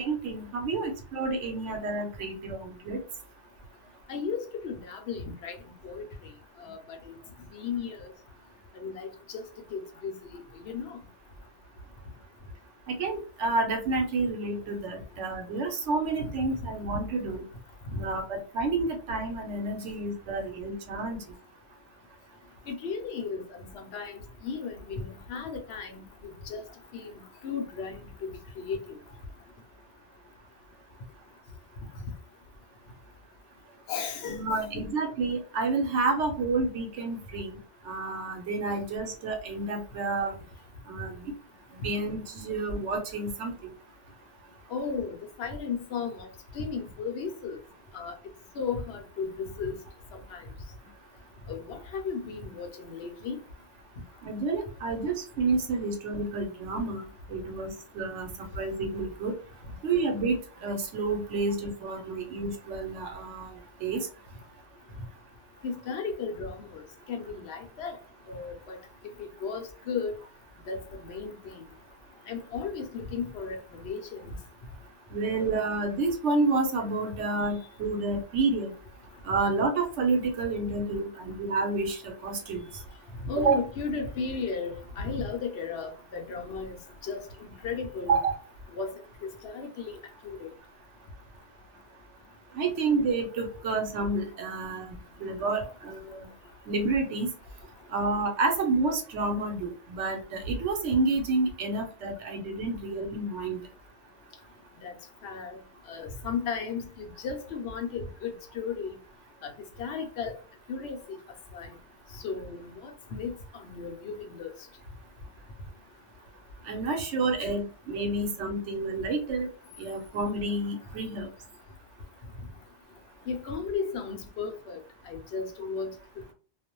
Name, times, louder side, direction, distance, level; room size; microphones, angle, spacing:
voice 1, 0.0-3.0 12.9-17.4 18.0-21.2 34.3-37.6 37.8-40.3 40.9-41.3 41.7-43.7 54.2-57.0 57.3-59.3 59.8-63.5 63.8-64.1 75.1-78.7 79.2-82.7 83.4-83.6 88.1-88.3 92.5-96.3 96.7-97.3 97.9-103.6 116.7-119.5 119.8-121.3, right 3 dB, 85° right, 1.0 m, -29 dB
voice 2, 4.1-5.6 5.8-6.0 6.6-7.2 7.5-8.1 8.8-11.0 16.2-16.3 17.9-18.0 22.7-26.6 26.9-29.0 33.9-34.9 44.7-46.3 46.5-47.6 47.9-48.2 48.6-49.8 50.1-50.4 51.5-53.4 65.6-68.0 68.3-68.8 69.2-70.2 70.7-71.6 72.3-74.3 83.2-86.8 87.0-88.2 88.7-88.9 89.2-90.0 90.2-90.5 104.8-104.9 105.2-105.6 105.9-109.0 109.4-109.5 109.8-110.3 110.7-111.2 111.5-111.7 112.1-114.5 117.4-117.5 123.3-124.8 125.0-125.9, left 5 dB, 70° left, 0.8 m, -35 dB
2.4 x 2.0 x 2.9 m
omnidirectional pair, 1.2 m